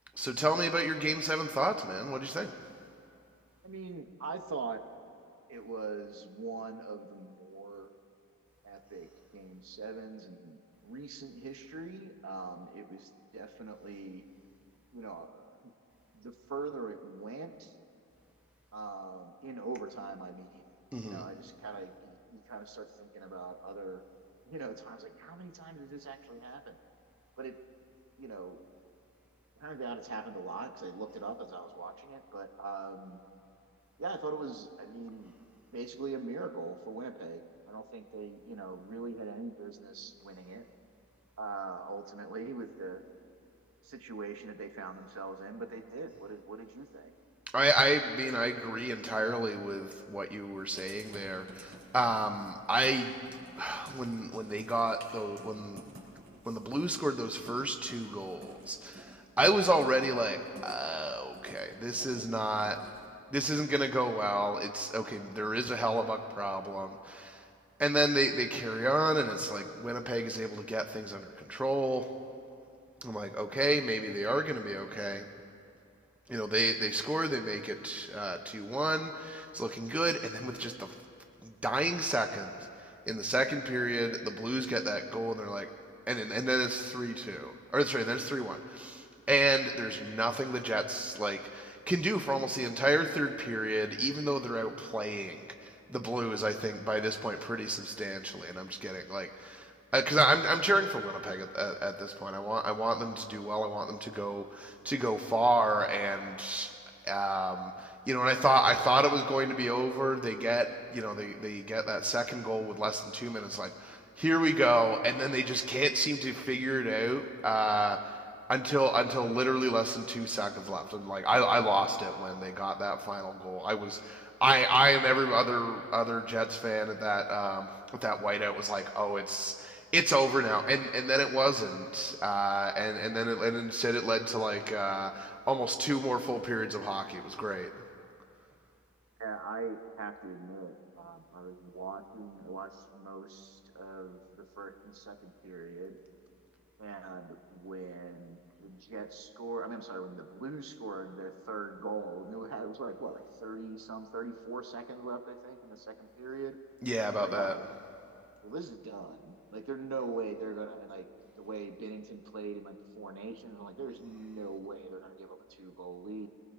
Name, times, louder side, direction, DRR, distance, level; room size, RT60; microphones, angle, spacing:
voice 1, 0.2-2.5 20.9-21.2 47.5-53.1 53.6-55.8 56.4-60.4 60.6-62.8 63.3-67.4 67.8-72.1 73.0-75.2 76.3-80.9 81.4-82.7 83.1-85.7 86.1-106.7 107.0-118.2 118.5-127.8 128.0-137.7 156.8-157.5, right 1 dB, 5° right, 5 dB, 0.5 m, -30 dB
voice 2, 3.6-4.8 5.5-7.9 8.6-14.3 14.9-15.7 16.1-17.7 18.7-20.6 21.0-24.0 24.5-26.8 27.4-27.6 28.2-28.6 29.6-33.2 34.0-35.3 35.7-40.7 41.4-43.0 43.8-47.1 139.2-146.0 146.8-156.6 157.1-157.7 158.4-161.1 161.4-166.3, right 4 dB, 70° right, 8 dB, 0.8 m, -42 dB
Writing, 50.5-63.1, right 1 dB, 55° right, 3.5 m, -52 dB
24.5 x 19.5 x 2.6 m, 2.5 s
head